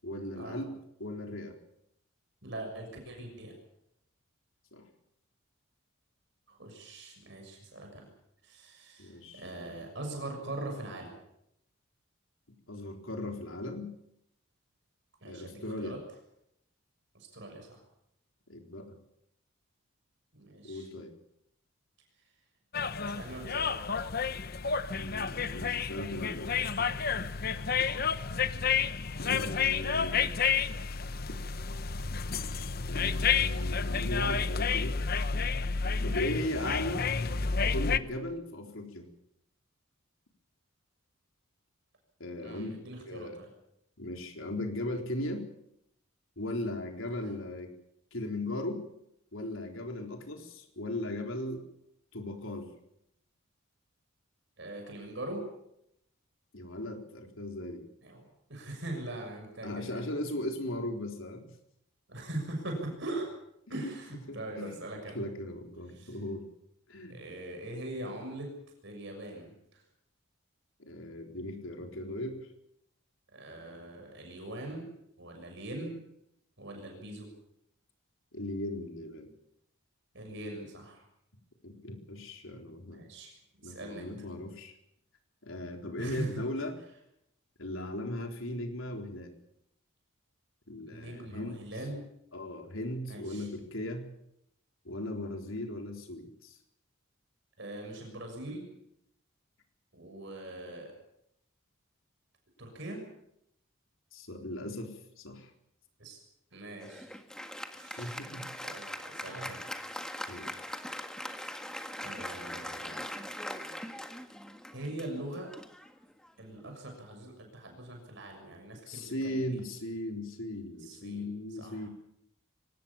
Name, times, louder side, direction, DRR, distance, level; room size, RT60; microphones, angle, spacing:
voice 1, 0.0-0.7 1.0-1.6 4.7-4.9 9.0-9.4 12.7-14.0 15.2-16.0 18.5-19.0 20.6-21.1 24.9-26.6 29.2-31.0 32.8-35.0 36.0-37.1 37.7-39.1 42.2-42.7 43.1-43.4 44.0-45.5 46.4-47.7 48.1-48.8 49.3-51.7 52.1-52.7 56.5-57.9 59.6-61.5 63.7-63.9 64.3-64.8 65.1-66.5 66.9-67.2 70.8-72.4 78.3-79.3 81.6-83.1 83.6-84.8 85.4-86.8 87.6-89.4 90.7-91.6 92.3-94.1 94.8-96.6 104.1-105.5 108.0-108.5 109.1-109.5 110.3-110.6 118.9-121.9, left 1 dB, 70° left, 3 dB, 4.0 m, -37 dB
voice 2, 2.4-3.6 6.5-8.1 8.4-11.2 15.2-16.0 17.1-17.8 20.3-20.9 23.1-23.9 27.6-28.0 42.4-43.5 47.1-47.4 54.6-55.4 58.0-58.2 58.5-60.0 62.1-63.2 63.7-65.2 65.9-66.2 67.1-68.5 68.8-69.8 73.3-74.9 75.2-76.0 76.6-77.3 80.1-81.0 82.9-83.4 83.6-84.1 85.9-86.4 90.8-92.0 93.1-93.5 97.6-98.7 99.9-100.9 102.6-103.0 106.0-106.2 106.5-107.1 107.7-108.2 108.6-109.7 112.0-113.1 114.7-115.5 116.4-119.6 120.8-121.2 121.5-121.8, right 1 dB, 55° right, 3 dB, 6.7 m, -42 dB
sound 1, 22.7-38.0, left 6 dB, 45° left, 0.8 m, -30 dB
Applause, 106.8-116.6, left 1 dB, 5° left, 1.6 m, -41 dB
24.5 x 19.5 x 7.2 m, 0.78 s
head